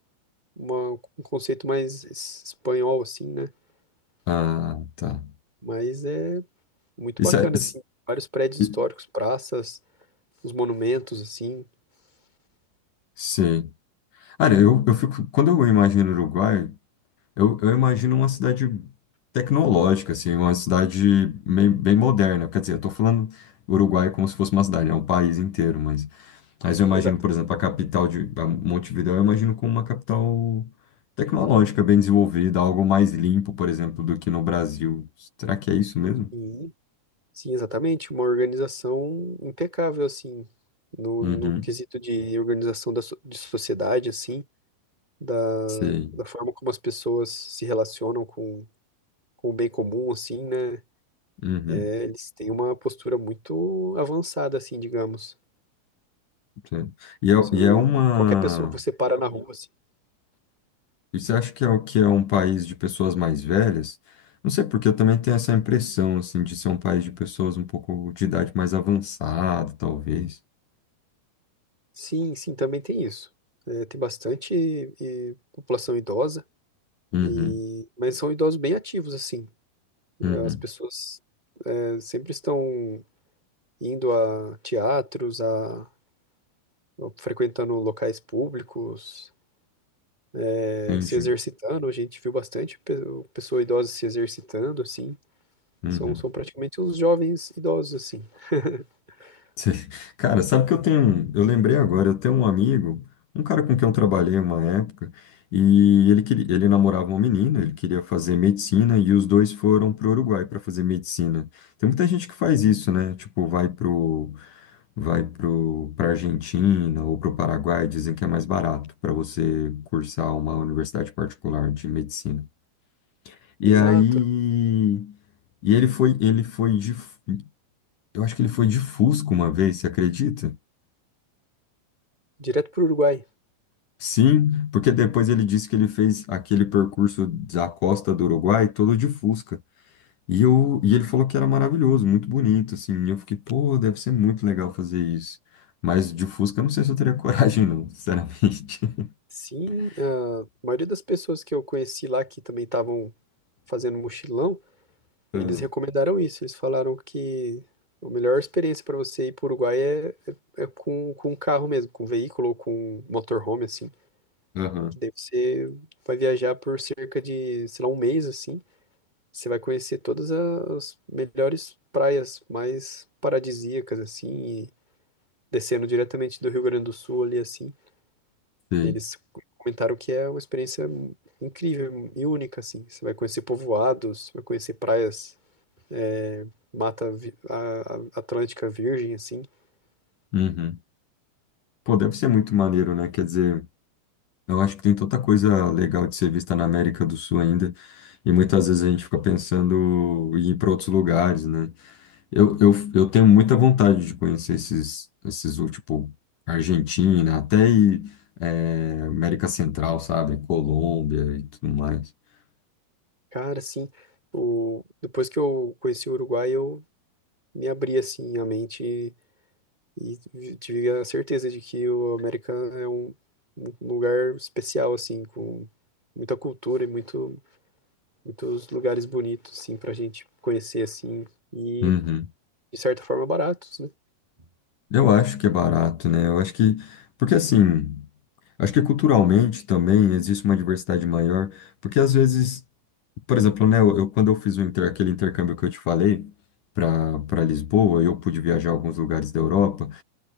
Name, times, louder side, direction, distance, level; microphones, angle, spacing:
voice 1, 0.6-1.0 1.3-3.5 5.6-6.4 7.0-7.7 8.1-9.8 10.4-11.6 26.9-27.1 36.3-36.7 37.4-40.5 41.0-44.4 45.2-48.6 49.4-50.8 51.7-55.3 57.5-57.8 58.3-59.7 72.0-73.3 73.7-75.3 75.7-76.4 77.2-79.5 80.2-81.2 81.6-83.0 83.8-85.9 87.0-89.3 90.3-95.2 95.9-98.8 99.2-99.4 123.6-124.0 132.4-133.2 149.3-153.1 153.7-154.6 155.3-157.6 158.0-163.9 165.0-168.6 169.3-174.7 175.5-177.7 178.8-179.2 179.6-181.1 181.4-185.3 185.9-189.5 213.3-214.1 214.3-216.8 217.5-219.1 220.0-223.1 223.6-225.7 226.2-227.4 228.2-231.3 231.5-231.9 232.7-233.9, equal, 15° right, 2.4 m, -27 dB
voice 2, 4.3-5.3 7.2-7.7 8.6-8.7 13.2-13.7 14.4-16.8 17.4-18.8 19.3-30.7 31.2-35.1 35.4-36.3 41.2-41.7 45.8-46.2 51.4-51.9 56.7-58.7 61.1-64.0 64.4-70.4 77.1-77.6 80.2-80.6 90.9-91.3 95.8-96.2 99.6-103.0 103.4-105.1 105.5-111.5 111.8-114.5 115.0-122.5 123.3-123.4 123.6-125.1 125.6-127.4 128.1-130.6 134.0-139.6 140.3-145.4 145.8-149.1 155.3-155.6 164.6-165.0 178.7-179.0 190.3-190.8 191.9-193.7 194.5-201.9 202.3-206.1 206.5-208.1 208.4-212.1 231.8-232.3 234.9-238.1 238.6-242.6 243.3-246.3 246.8-250.0, left 10 dB, 60° left, 3.0 m, -22 dB
omnidirectional pair, 4.5 m